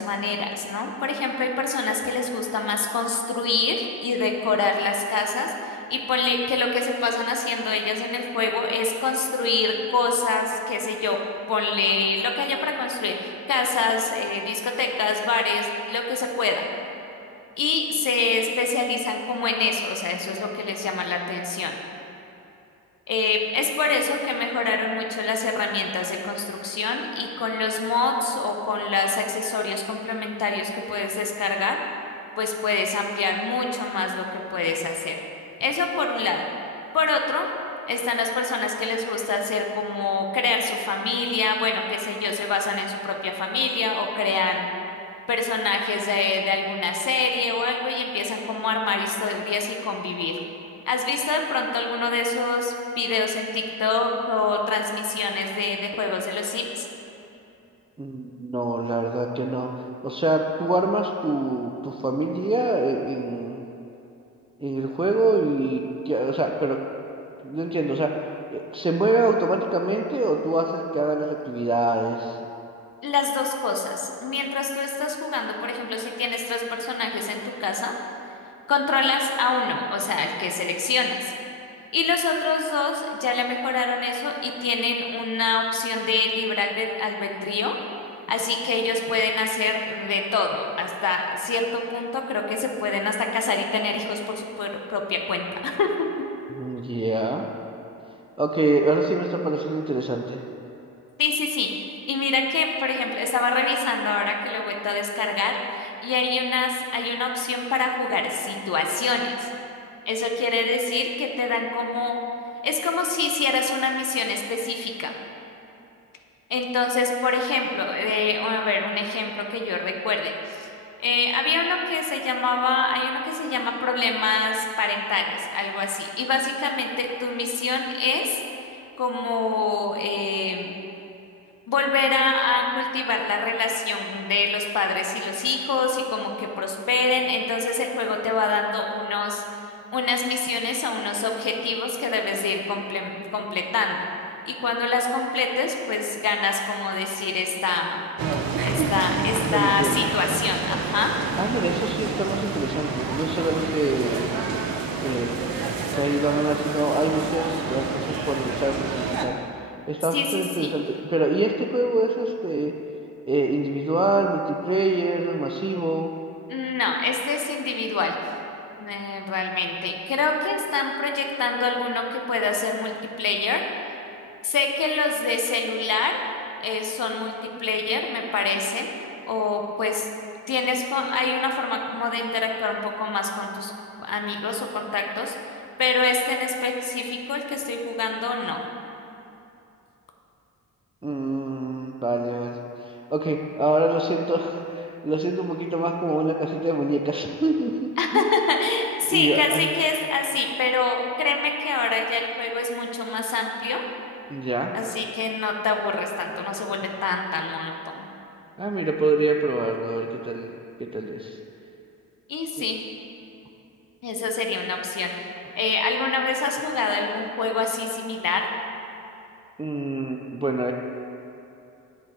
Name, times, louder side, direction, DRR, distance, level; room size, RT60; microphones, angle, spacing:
voice 1, 0.0-3.8 4.0-5.5 5.9-11.2 11.5-13.1 13.5-16.7 17.6-21.8 23.1-31.8 32.4-35.2 35.6-36.5 36.9-37.5 37.9-44.7 45.3-50.4 50.9-56.8 73.0-77.9 78.7-81.2 81.9-87.8 88.3-95.9 101.2-109.5 110.1-112.2 112.6-115.1 116.5-120.7 121.0-128.4 129.0-130.7 131.7-139.4 139.9-144.1 144.5-148.0 148.6-151.2 160.1-160.7 166.5-168.1 168.8-173.6 174.4-176.2 176.6-178.9 179.3-180.1 180.5-183.7 184.0-185.3 185.8-188.6 198.0-203.8 204.7-208.1 212.3-212.8 214.0-215.1 215.5-218.5, left 4 dB, 55° left, 4 dB, 0.8 m, -25 dB
voice 2, 58.0-63.6 64.6-66.8 67.4-68.2 68.5-72.4 96.5-97.5 98.4-100.4 149.4-150.0 151.4-154.3 155.0-155.4 155.9-159.4 159.9-162.7 163.3-166.1 191.0-192.6 193.1-198.3 199.1-199.7 204.3-204.7 208.6-211.4 219.6-220.7, right 2 dB, 15° right, 3 dB, 0.4 m, -25 dB
sound 1, 148.2-159.3, right 5 dB, 65° right, 0.7 m, -28 dB
7.6 x 3.8 x 4.3 m, 2.8 s
supercardioid pair, 45°, 38 cm